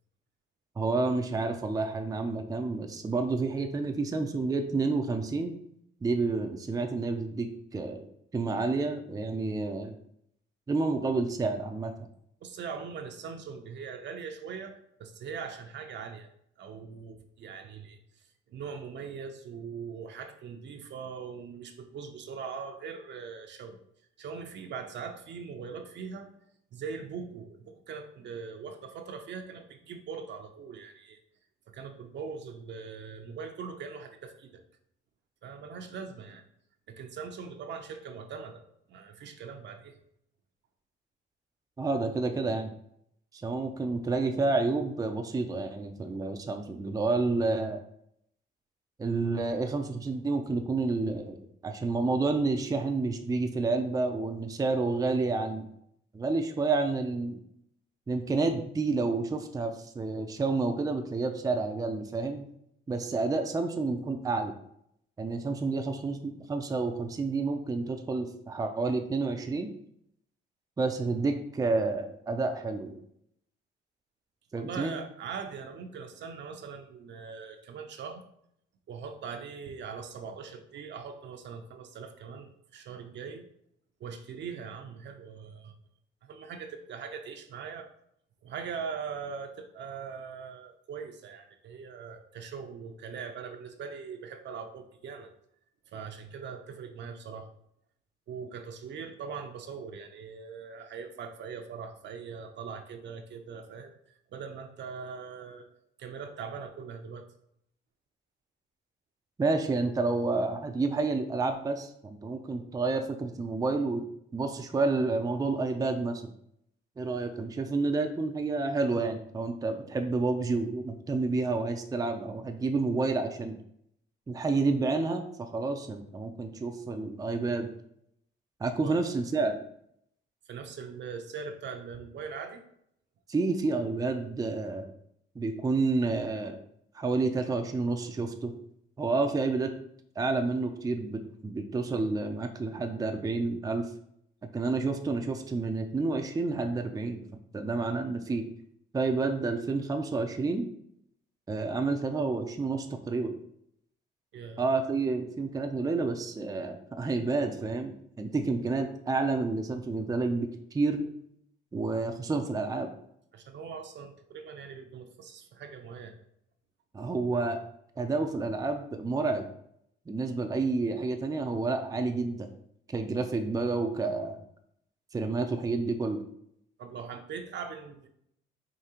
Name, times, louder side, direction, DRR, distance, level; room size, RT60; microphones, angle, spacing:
voice 1, 0.8-5.5 6.0-8.1 8.3-10.0 10.7-11.9 41.8-42.7 43.3-47.8 49.0-55.7 56.1-57.4 58.1-62.4 62.9-64.5 65.2-69.7 70.8-73.0 74.5-74.9 109.4-114.0 114.3-116.3 117.0-123.6 124.3-127.7 128.6-129.6 133.3-134.9 135.4-136.6 136.9-138.5 139.0-139.7 140.2-143.9 144.5-147.2 147.5-148.4 148.9-150.7 151.5-153.4 154.6-161.1 161.7-162.9 166.9-167.6 168.0-169.5 170.1-172.5 172.9-174.4 175.1-176.2, right 3 dB, 20° right, 5 dB, 0.4 m, -29 dB
voice 2, 12.4-16.3 16.6-18.0 18.5-23.8 24.2-26.3 26.7-31.2 31.7-34.5 35.4-36.4 36.9-38.6 38.9-39.9 74.5-78.2 78.9-83.4 84.0-85.7 86.2-87.9 88.4-95.3 95.9-97.5 98.3-103.9 104.3-105.7 106.0-107.3 128.8-129.0 130.5-132.6 154.3-154.6 163.3-166.2 170.2-170.3 176.8-178.1, right 6 dB, 65° right, 5 dB, 0.6 m, -41 dB
4.9 x 2.9 x 2.9 m, 0.71 s
cardioid pair, 90°, 20 cm